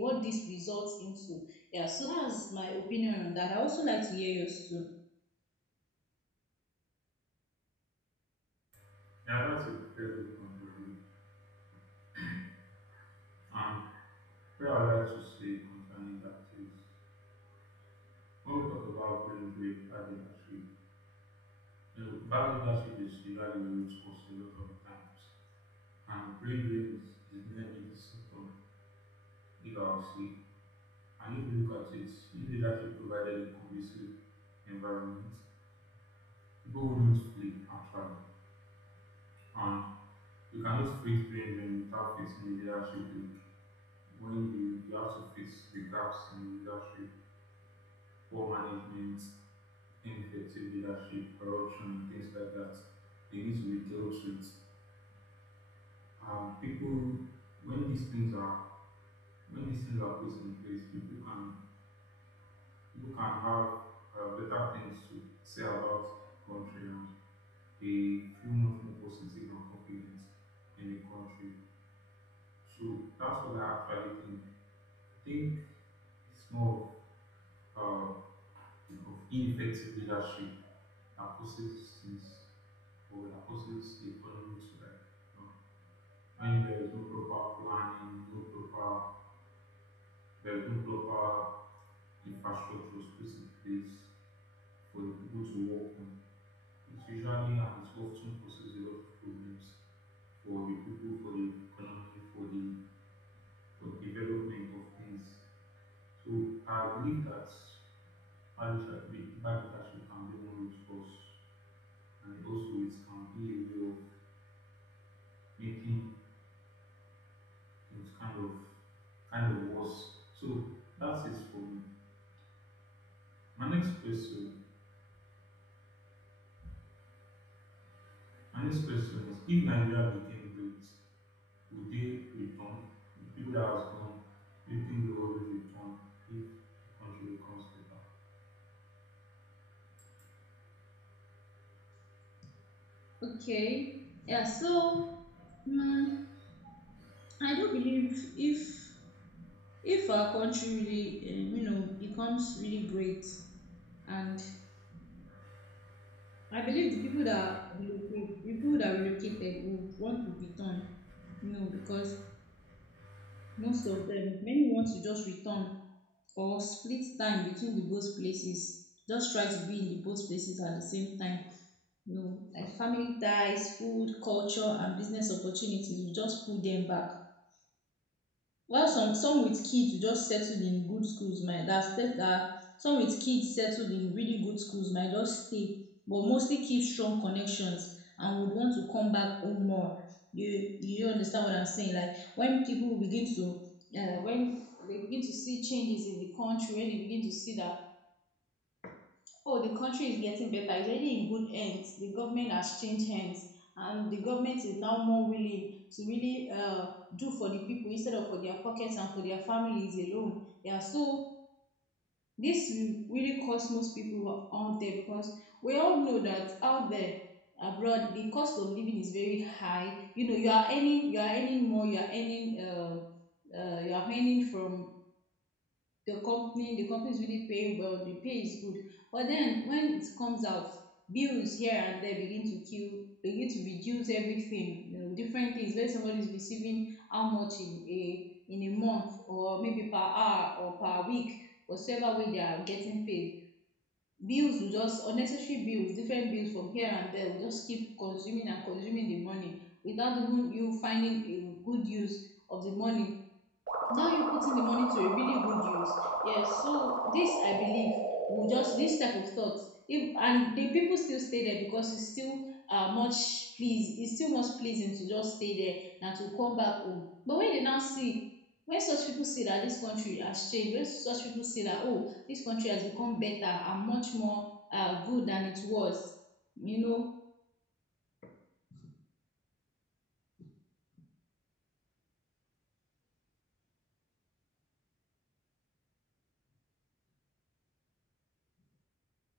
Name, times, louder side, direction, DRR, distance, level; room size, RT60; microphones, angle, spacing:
voice 1, 0.0-1.4 1.7-4.9 143.2-143.9 144.3-145.0 145.7-146.1 147.4-148.9 149.8-153.4 154.1-154.5 156.5-160.8 161.4-162.1 163.6-165.7 166.4-168.7 169.1-171.5 172.1-177.1 178.7-182.5 182.8-185.7 186.1-187.9 188.2-189.9 190.3-193.6 193.9-197.7 198.8-198.9 199.5-203.4 203.8-210.4 210.6-211.2 212.4-215.3 215.6-217.1 217.6-223.0 223.5-224.9 226.1-228.8 229.1-230.7 231.1-236.8 237.1-238.2 238.5-241.3 241.7-243.3 244.2-249.5 249.8-252.2 252.5-253.1 253.9-258.0 258.3-259.6 259.9-262.4 262.7-268.2 268.7-276.0 276.6-277.1, left 1 dB, 40° left, 1 dB, 0.4 m, -33 dB
voice 2, 9.2-11.2 11.5-11.8 12.1-16.8 17.2-20.7 21.9-25.3 26.0-28.9 29.5-30.4 31.2-34.2 34.6-35.5 36.6-43.7 44.1-49.4 50.0-61.6 62.4-67.1 67.7-70.3 70.7-71.6 72.6-74.5 75.0-75.7 76.2-76.9 77.7-78.2 78.5-80.8 81.1-82.5 83.1-85.0 85.3-85.5 86.3-89.2 89.5-89.8 90.4-91.6 92.2-94.1 94.8-96.2 96.9-99.8 100.4-102.9 103.3-105.9 106.1-108.1 108.4-111.7 112.1-114.0 115.2-116.3 116.6-117.2 117.7-118.8 119.3-122.4 123.4-124.6 126.2-126.3 126.6-131.0 131.7-139.0 140.3-140.4 141.0-143.3 144.2-144.5 145.4-145.7 146.5-147.4 149.0-149.9 150.9-151.8 152.1-154.2 154.8-156.6 157.0-160.4 160.7-162.3 162.6-164.0, equal, 70° right, -3 dB, 0.9 m, -40 dB
sound 1, 253.7-258.9, right 3 dB, 45° right, 0.3 m, -33 dB
3.1 x 2.2 x 3.1 m, 0.82 s
head